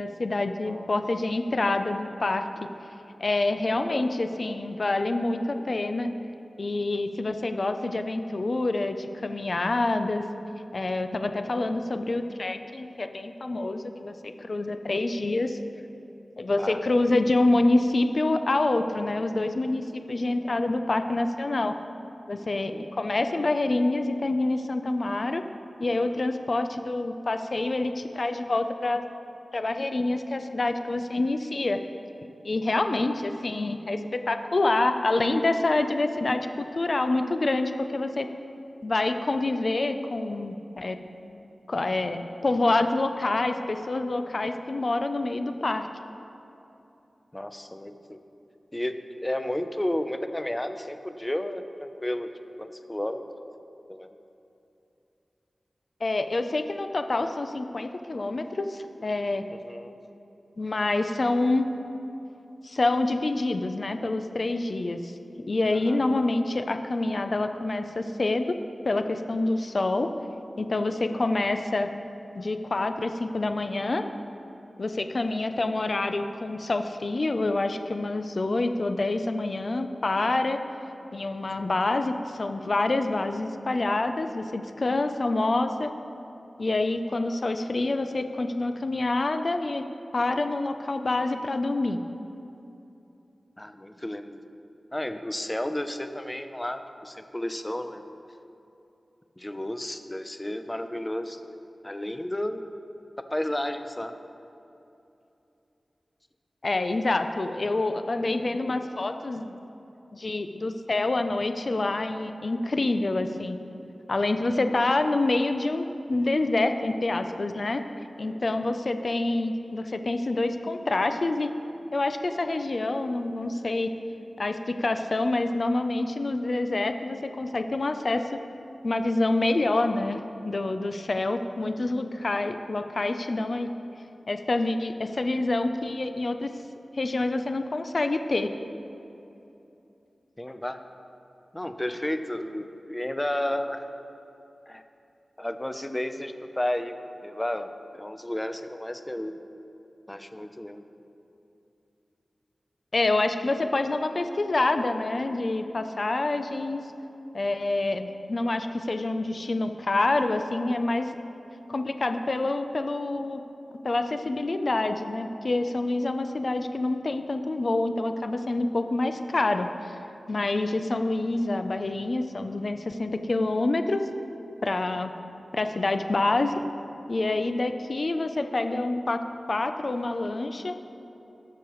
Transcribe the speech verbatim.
cidade, porta de entrada do parque. É, realmente, assim, vale muito a pena. E se você gosta de aventura, de caminhadas, é, eu estava até falando sobre o trekking, que é bem famoso, que você cruza três dias. Você cruza de um município a outro, né? Os dois municípios de entrada do Parque Nacional. Você começa em Barreirinhas e termina em Santo Amaro, e aí o transporte do passeio ele te traz de volta para Barreirinhas, que é a cidade que você inicia. E realmente, assim, é espetacular, além dessa diversidade cultural muito grande, porque você vai conviver com é, é, povoados locais, pessoas locais que moram no meio do parque. Nossa, muito... E é muito, muita caminhada, assim, por dia, ou é tranquilo? Tipo, quantos quilômetros? É, eu sei que no total são cinquenta quilômetros, é, uhum. mas são, são divididos, né, pelos três dias. E aí, uhum. normalmente, a caminhada ela começa cedo, pela questão do sol. Então, você começa de quatro às cinco da manhã, você caminha até um horário com sol frio, eu acho que umas oito ou dez da manhã, para em uma base, que são várias bases espalhadas, você descansa, almoça, e aí quando o sol esfria, você continua a caminhada e para no local base para dormir. Ah, muito lindo. Ah, e o céu deve ser também lá, tipo, sem poluição, né? De luz, deve ser maravilhoso. Além do, da paisagem, sabe? É, exato. Eu andei vendo umas fotos de, do céu à noite lá, e, incrível, assim. Além de você estar no meio de um deserto, entre aspas, né? Então, você tem, você tem esses dois contrastes e eu acho que essa região, não, não sei a explicação, mas normalmente nos desertos você consegue ter um acesso, uma visão melhor, né? Do, do céu. Muitos locais, locais te dão aí essa, essa visão que em outras regiões você não consegue ter. Sim, tá. Não, perfeito. E ainda a coincidência de tu estar aí, é um dos lugares que eu mais quero. Acho muito lindo. É, eu acho que você pode dar uma pesquisada, né, de passagens. É, não acho que seja um destino caro, assim, é mais complicado pelo, pelo pela acessibilidade, né? Porque São Luís é uma cidade que não tem tanto voo, então acaba sendo um pouco mais caro. Mas de São Luís a Barreirinhas são duzentos e sessenta quilômetros para a cidade base, e aí daqui você pega um quatro por quatro ou uma lancha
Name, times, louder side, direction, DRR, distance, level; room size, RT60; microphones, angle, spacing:
voice 1, 0.0-2.7 3.2-6.1 6.6-10.3 10.7-15.6 16.4-21.8 22.3-25.4 25.8-29.0 29.5-31.8 32.4-34.0 34.3-38.3 38.8-41.0 41.7-45.9 56.0-59.4 60.6-61.7 62.6-65.1 65.5-68.6 68.9-70.1 70.6-71.9 72.3-74.0 74.8-80.6 81.1-85.9 86.6-89.8 90.1-92.0 106.6-109.6 110.1-113.6 114.1-117.8 118.2-121.5 121.9-123.9 124.4-128.4 128.8-133.7 134.3-136.5 136.9-138.5 152.9-156.8 157.3-161.1 161.7-163.4 163.8-169.9 170.3-174.0 174.6-175.1 175.5-176.5 177.1-179.2 179.5-180.8, left 2 dB, 60° left, 7 dB, 0.5 m, -27 dB
voice 2, 3.7-4.1 16.6-16.8 22.7-22.9 47.3-48.2 48.7-52.3 52.6-53.2 53.9-54.2 59.5-59.9 65.9-66.0 81.6-81.7 93.6-94.4 94.9-98.1 99.4-101.6 101.8-102.6 103.3-104.1 118.3-118.6 140.4-140.8 141.5-143.9 144.7-144.8 145.4-147.0 147.2-149.4 150.1-150.8 176.5-176.6, left 1 dB, 20° left, 8 dB, 0.7 m, -32 dB
19.5 x 6.7 x 3.1 m, 2.8 s
cardioid pair, 45°, 0 cm